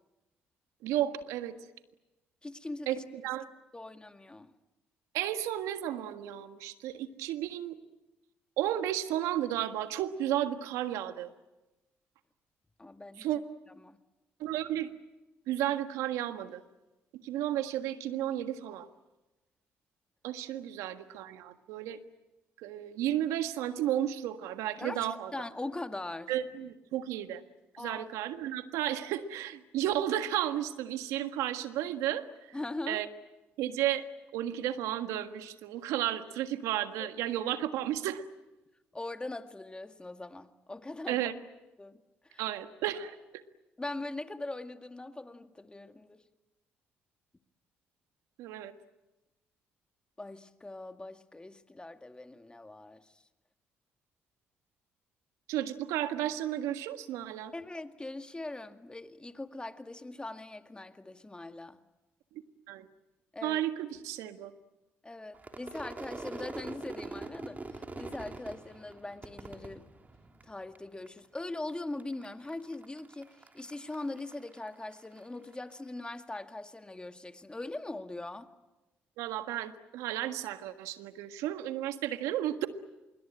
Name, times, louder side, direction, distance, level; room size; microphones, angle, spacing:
voice 1, 0.8-1.6 2.9-3.5 5.1-7.8 8.6-11.3 13.2-13.4 14.4-14.9 15.5-16.6 17.1-18.9 20.2-22.0 22.6-25.3 26.3-27.4 27.8-32.3 32.9-33.1 33.6-34.0 34.3-38.2 41.1-41.4 42.4-43.4 48.4-48.7 55.5-57.5 62.7-62.9 63.4-64.5 79.2-82.7, right 12 dB, 85° right, 1.6 m, -33 dB
voice 2, 2.4-3.0 3.7-4.5 12.8-13.3 13.8-14.0 24.8-26.3 27.8-28.1 32.5-33.0 37.0-37.1 38.9-41.2 41.8-42.0 42.3-42.4 43.8-46.2 50.2-53.1 57.5-61.8 63.3-63.6 65.0-69.9 70.5-78.5, left 2 dB, 20° left, 2.0 m, -41 dB
Crowd / Fireworks, 65.4-70.8 71.1-71.7 72.0-75.5, right 3 dB, 30° right, 3.4 m, -44 dB
26.0 x 23.0 x 9.0 m
supercardioid pair, 60°, 5 cm